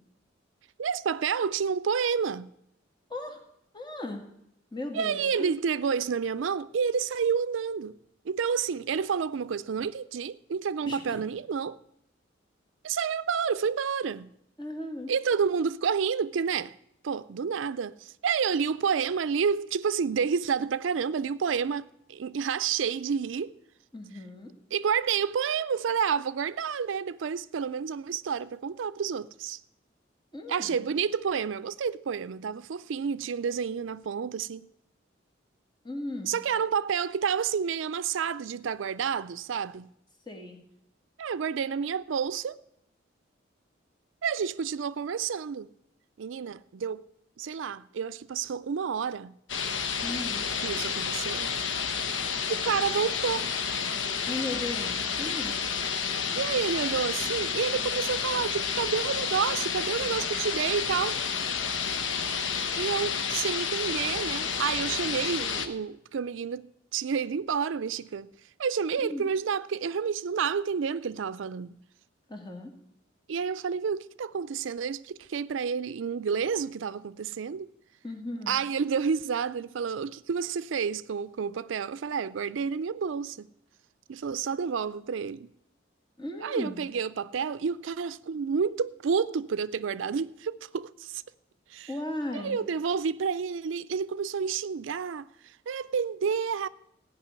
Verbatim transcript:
Nesse papel tinha um poema. Oh, ah, meu E Deus. aí ele entregou isso na minha mão e ele saiu andando. Então, assim, ele falou alguma coisa que eu não entendi, entregou um papel na minha mão e saiu embora, foi embora. Aham. E todo mundo ficou rindo, porque, né? Pô, do nada. E aí eu li o poema, li, tipo assim, dei risada pra caramba, li o poema, e rachei de rir Uhum. e guardei o poema. Falei, ah, vou guardar, né? Depois, pelo menos, é uma história pra contar pros outros. Achei Hum. bonito o poema, eu gostei do poema, tava fofinho, tinha um desenho na ponta, assim. Só que Hum. era um papel que tava, assim, meio amassado de estar guardado, sabe? Sei. Aí eu guardei na minha bolsa e a gente continuou conversando. Menina, deu, sei lá, eu acho que passou uma hora Hum. que isso aconteceu. O cara voltou. Ai, meu Deus. Hum. E aí ele olhou assim e ele começou a falar, tipo, cadê o negócio? Cadê o negócio que eu te dei e tal? E eu, sem entender, né? Aí eu chamei o, o- porque o menino tinha ido embora, o mexicano. Aí eu chamei ele pra me ajudar, porque eu realmente não tava entendendo o que ele tava falando. Aham. E aí eu falei, viu, o que que tá acontecendo? Aí eu expliquei pra ele em inglês o que tava acontecendo. Uhum. Aí ele deu risada, ele falou, o que que você fez com, com o papel? Eu falei, ah, eu guardei na minha bolsa. Ele falou, só devolve pra ele. Aí eu Hum. peguei o papel e o cara ficou muito puto por eu ter guardado na minha bolsa. Aí Uai. eu devolvi pra ele, ele, ele começou a me xingar. É pendeira,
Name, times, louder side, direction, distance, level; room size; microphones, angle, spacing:
voice 1, 0.8-2.5 4.9-8.0 8.3-11.8 12.8-14.3 15.1-16.8 17.0-23.6 24.7-29.6 30.5-34.7 36.2-39.9 41.2-42.6 44.2-45.7 46.2-47.1 47.4-49.4 50.6-51.5 52.5-53.5 56.4-61.2 62.7-68.3 68.6-71.8 73.3-77.7 78.5-83.5 84.1-85.5 86.4-91.2 91.7-91.9 92.3-96.7, right 6 dB, 80° right, 0.4 m, -29 dB
voice 2, 3.1-3.4 3.7-4.3 4.7-5.5 10.8-11.2 14.6-15.1 23.9-24.5 30.3-30.8 35.8-36.3 40.3-40.6 50.0-50.5 54.3-55.6 69.0-69.2 72.3-72.7 78.0-78.6 86.2-86.8 91.9-92.6, left 1 dB, 25° left, 2.1 m, -36 dB
sound 1, 49.5-65.7, left 6 dB, 80° left, 1.1 m, -30 dB
16.0 x 5.9 x 9.5 m
head